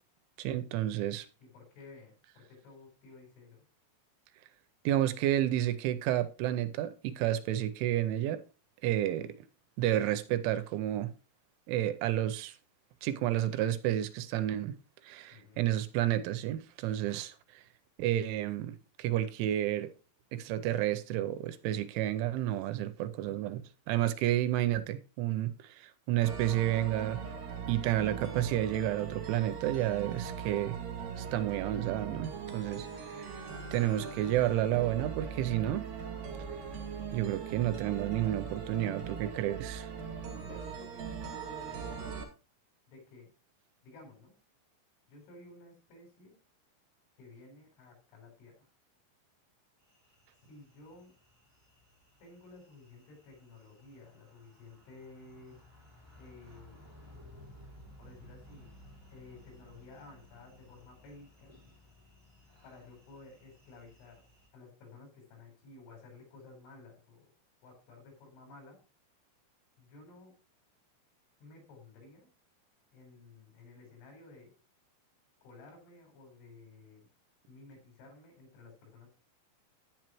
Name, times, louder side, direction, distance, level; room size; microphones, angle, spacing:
voice 1, 0.4-1.3 4.9-8.4 8.8-9.4 9.8-11.1 11.7-12.5 13.0-14.8 15.0-17.3 18.0-19.9 20.3-23.6 23.9-27.2 27.7-30.8 31.2-32.9 33.2-33.4 33.7-35.8 37.1-39.9, right 13 dB, 85° right, 3.1 m, -31 dB
voice 2, 1.4-3.6 15.3-15.7 32.8-33.1 40.3-42.1 42.9-43.3 43.8-44.4 45.1-46.4 47.2-48.7 50.4-51.1 52.2-55.6 56.2-56.9 58.0-58.8 59.1-61.5 62.6-64.2 64.5-67.3 67.6-68.8 69.8-70.4 71.4-72.3 72.9-74.5 75.4-77.0 77.5-79.1, left 3 dB, 85° left, 6.2 m, -54 dB
sound 1, 26.2-42.2, right 6 dB, 55° right, 3.1 m, -40 dB
sound 2, 49.9-64.5, left 1 dB, 5° right, 3.8 m, -58 dB
11.0 x 8.9 x 3.0 m
omnidirectional pair, 5.4 m